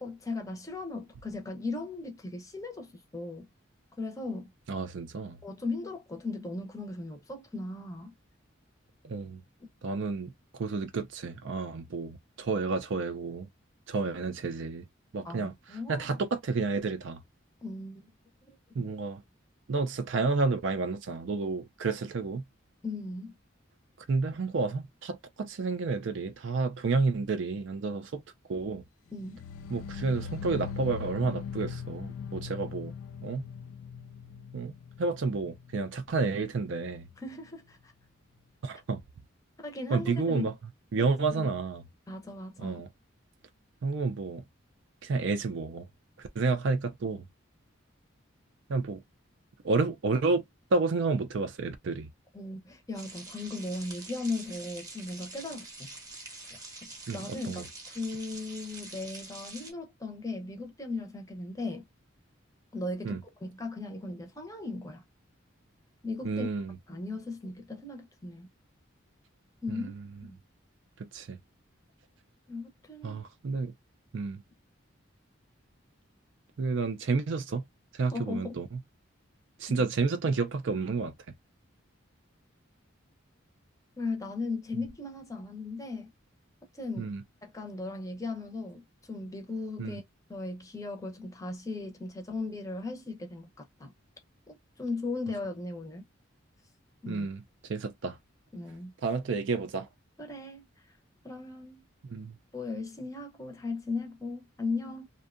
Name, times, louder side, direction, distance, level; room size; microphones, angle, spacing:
voice 1, 0.0-3.5 4.0-4.5 5.4-8.1 15.2-16.2 17.6-18.1 18.5-18.9 22.8-23.3 29.1-29.4 37.2-37.8 39.6-40.5 41.0-41.5 42.1-42.8 52.3-55.9 56.8-61.8 62.7-65.0 66.0-66.5 66.9-68.5 69.6-70.4 72.5-73.2 78.1-78.5 79.7-79.9 84.0-86.1 86.7-87.1 87.4-90.0 90.3-93.9 94.5-96.0 97.0-97.3 98.5-98.9 100.2-100.6 101.2-101.8 102.5-105.1, left 3 dB, 15° left, 0.6 m, -37 dB
voice 2, 4.7-5.4 9.0-9.4 9.8-13.5 13.9-14.8 15.1-17.2 18.7-19.2 19.7-22.4 24.1-28.2 28.5-28.8 29.7-32.9 33.2-33.4 34.5-37.1 38.6-39.0 39.9-40.5 40.9-41.8 42.6-42.9 43.8-44.4 45.0-45.9 46.2-47.2 48.7-49.0 49.6-50.4 50.7-52.1 57.1-57.6 63.0-63.2 66.2-66.8 69.7-70.0 71.1-71.4 73.0-73.7 74.1-74.4 76.6-77.6 77.9-78.7 79.6-81.1 87.0-87.2 89.8-90.0 97.1-98.2 99.0-99.9 102.1-102.3, right 4 dB, 65° right, 0.4 m, -30 dB
sound 1, 29.1-36.2 36.5-37.0 37.3-37.4, left 6 dB, 85° left, 0.3 m, -40 dB
sound 2, 52.9-59.7, right 2 dB, 20° right, 0.8 m, -46 dB
2.6 x 2.2 x 2.4 m
head